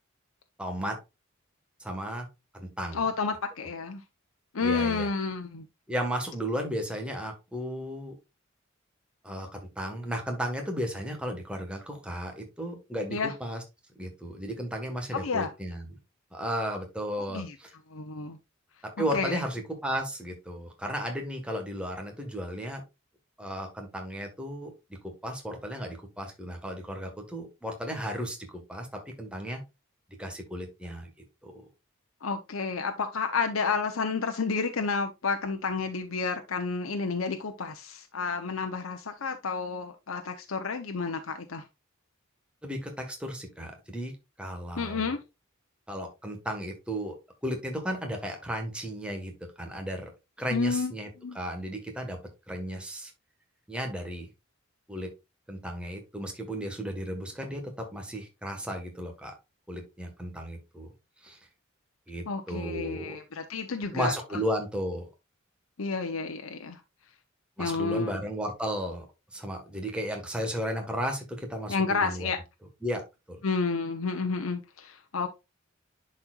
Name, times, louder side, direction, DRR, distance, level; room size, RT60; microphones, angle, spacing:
voice 1, 0.6-0.9 1.8-2.3 2.5-3.0 4.6-5.1 5.9-8.1 9.2-13.6 14.0-15.9 16.3-17.7 19.0-22.8 23.4-24.7 25.2-28.9 29.2-29.6 30.2-31.1 31.4-31.6 42.6-44.1 44.4-45.1 45.9-47.1 47.4-50.1 50.4-51.1 51.3-52.2 52.5-53.1 53.7-54.3 54.9-55.1 55.5-59.3 59.7-60.9 61.2-61.4 62.1-63.2 63.9-65.1 67.6-69.1 69.3-72.3 72.8-73.0 73.3-73.4, equal, 5° right, 2 dB, 1.5 m, -34 dB
voice 2, 2.9-4.0 4.5-5.7 13.1-13.3 15.1-15.5 17.3-17.5 17.9-18.4 19.1-19.4 32.2-41.7 44.8-45.2 50.5-50.9 51.2-51.4 62.3-64.4 65.8-66.8 67.6-68.2 71.7-72.4 73.4-75.3, left 4 dB, 80° left, 6 dB, 0.8 m, -30 dB
11.0 x 4.3 x 2.4 m, 0.24 s
head